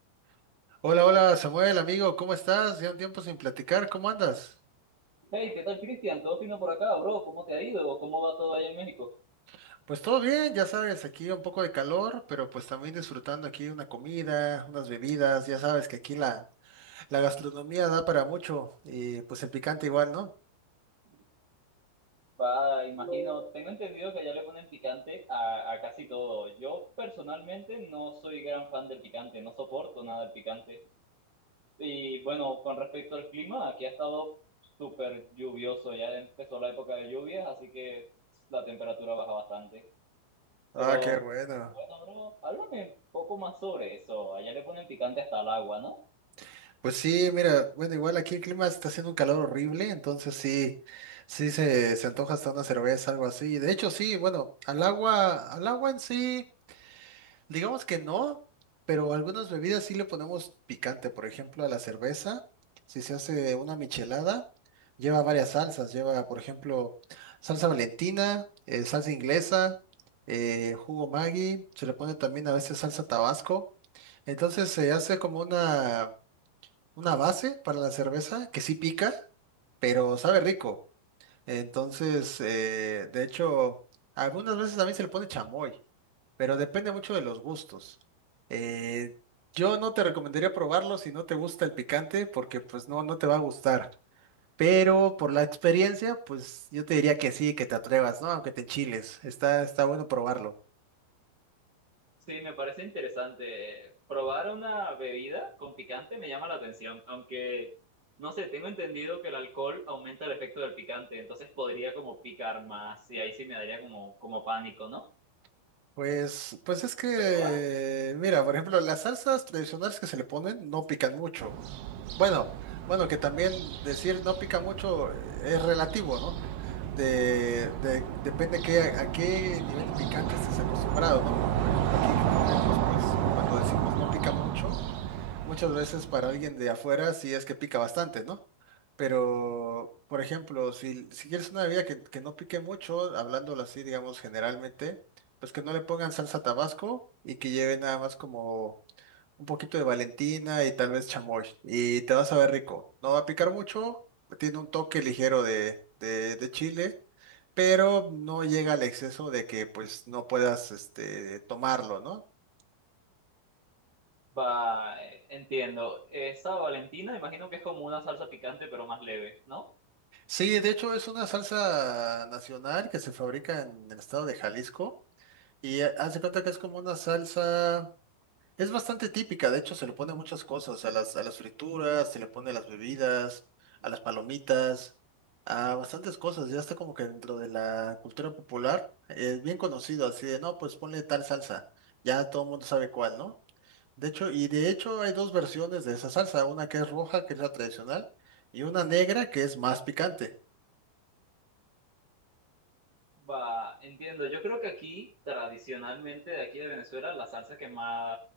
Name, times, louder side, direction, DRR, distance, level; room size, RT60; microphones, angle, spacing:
voice 1, 0.8-4.5 9.6-20.3 40.7-41.7 46.4-56.4 56.7-58.4 58.9-60.5 60.8-62.4 62.9-64.4 65.0-69.7 70.3-73.6 74.0-76.1 77.0-79.2 79.8-80.8 81.5-83.8 84.2-85.8 86.4-88.0 88.5-89.1 89.5-93.9 94.6-100.5 116.0-121.5 122.2-134.8 135.1-138.4 139.0-145.0 145.4-149.1 149.4-154.0 154.4-156.9 157.2-162.2 170.3-174.9 175.6-177.9 178.6-183.4 183.8-184.9 185.5-191.6 192.0-193.3 194.0-198.0 198.5-200.3, right 8 dB, 65° right, 5 dB, 2.7 m, -30 dB
voice 2, 5.3-9.1 22.4-30.8 31.8-34.3 34.8-38.0 38.5-39.8 40.8-41.2 41.7-46.0 102.3-107.7 108.2-115.0 116.7-116.8 117.2-117.6 164.3-169.7 203.2-208.2, equal, 35° right, 1 dB, 1.7 m, -35 dB
sound 1, 121.4-136.5, right 11 dB, 80° right, 2.3 m, -31 dB
19.5 x 8.7 x 4.4 m, 0.34 s
omnidirectional pair, 5.5 m